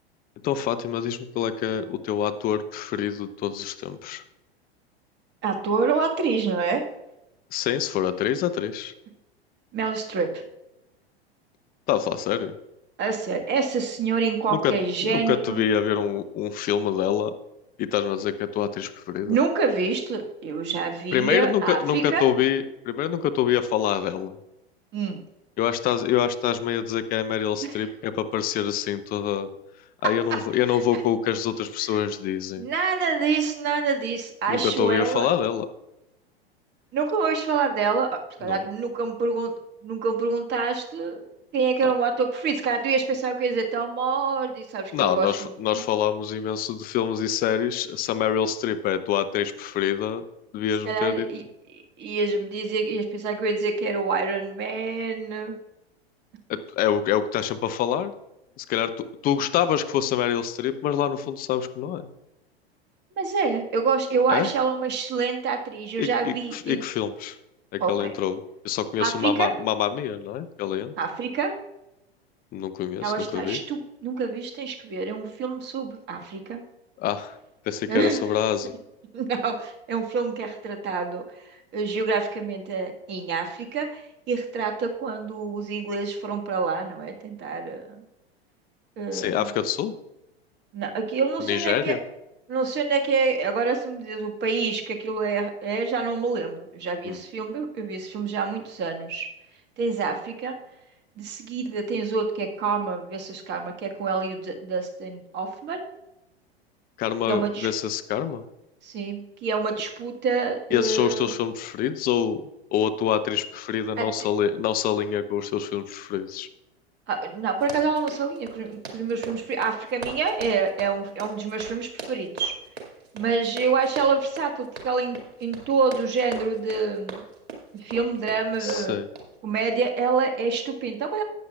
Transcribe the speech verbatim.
Então, Fátima, diz-me qual é que é o teu ator preferido de todos os tempos. Ator ou atriz, não é? Sim, se for atriz, atriz. Meryl Streep. Está a falar sério? A sério, essa senhora em Nunca, qualquer nunca te género, vi a ver um, um filme dela e estás-me a dizer que é a tua atriz preferida? nunca viste, eu já Primeiro, via nunca, nunca te África. ouvi, primeiro, nunca te ouvi a falar dela. Hum. Eu acho que estás, eu acho que estás meio a dizer que é a Meryl Streep, é para parecer assim toda. Ah, eu não, vou- eu não vou com o que as outras pessoas dizem. Nada disso, nada disso. Nunca te Acho ouvi a falar ela. dela. Nunca ouviste falar dela. Se calhar Não. nunca me, pergun- nunca me perguntaste quem é que era o meu ator preferido. Se calhar tu ias pensar que ia dizer Tom Hardy, sabes que eu Não, nós, gosto. nós falámos imenso de filmes e séries. Se a Meryl Streep é a tua atriz preferida, Se devias-me ter calhar dito. i- i- ias-me dizer, ias pensar que eu ia dizer que era o Iron Man. É, é o, é o que estás sempre a falar. Se calhar tu, tu gostavas que fosse a Meryl Streep, mas lá no fundo sabes que não é. Mas é, eu gosto, eu É? acho ela uma excelente atriz. Eu E, já e, vi que- e que filmes é que ela Ok. entrou? Eu só conheço o Mamma, África, Mamma Mia, não é? Que ela entra. África, Não conheço, ela nunca está vi. estu... Nunca viste, tens que ver. É um filme sobre África. Ah, pensei que era sobre a Ásia. Não, é um filme que é retratado eh, geograficamente eh, em África e retrata quando os ingleses foram para lá, não é? Tentar. eh, Sim, eh, África do Sul? não, aqui eu não sei onde é que Nigéria? é. Não sei onde é que é. Agora, se me diz o país que aquilo é, é, já não me lembro. Já vi Hum. esse filme, eu eu vi esse filme já há muitos anos. Tens África, de seguida tens outro que é Karma versus Karma, que é com ela e o D- Dustin Hoffman, que é Karma uma, dis- versus Karma? sim, que é uma disputa Esses são os teus de. filmes preferidos ou, ou a tua atriz preferida não se, ali- não se alinha com os teus filmes preferidos? Ah, não, por acaso ela não se alinha com com os meus filmes preferidos. A África Minha é, é, um, é um dos meus filmes preferidos. Mas eu acho ela versátil, porque ela em, em todo o género de filme, drama, Sim. comédia, ela é estupenda. Agora,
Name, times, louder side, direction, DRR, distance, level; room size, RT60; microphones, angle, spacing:
voice 1, 0.4-4.2 7.5-8.9 11.9-12.5 14.5-14.7 15.0-17.3 17.8-19.4 21.1-24.3 25.6-29.5 30.0-32.7 34.5-35.7 38.4-38.6 44.9-50.2 50.5-51.3 56.5-58.1 58.6-62.1 64.3-64.5 66.0-67.4 67.7-68.4 68.6-71.0 72.5-73.6 77.0-77.4 77.7-78.7 89.1-90.0 91.4-92.0 97.0-97.2 107.0-108.4 110.7-112.4 112.7-116.5 128.6-129.1, left 9 dB, 30° left, 11 dB, 0.7 m, -26 dB
voice 2, 5.4-6.8 9.7-10.3 13.0-15.6 19.3-22.3 24.9-25.2 27.6-27.9 30.7-31.0 32.6-35.3 36.9-38.1 38.4-39.5 39.8-41.2 41.5-45.8 50.8-51.4 52.0-55.6 63.2-66.8 67.8-68.1 69.0-69.5 71.0-71.5 73.0-76.6 77.9-78.3 79.1-81.2 81.7-88.0 89.0-89.5 90.7-92.0 92.5-99.3 99.8-100.6 101.2-105.8 107.3-107.7 108.8-111.3 114.0-114.1 117.1-122.5 123.1-127.2 127.7-129.0 129.4-131.2, right 4 dB, 35° right, 4 dB, 1.6 m, -27 dB
Run, 117.5-129.4, right 4 dB, 70° right, 2.2 m, -40 dB
14.0 x 9.5 x 2.4 m, 0.89 s
figure-of-eight pair, 90°, 32 cm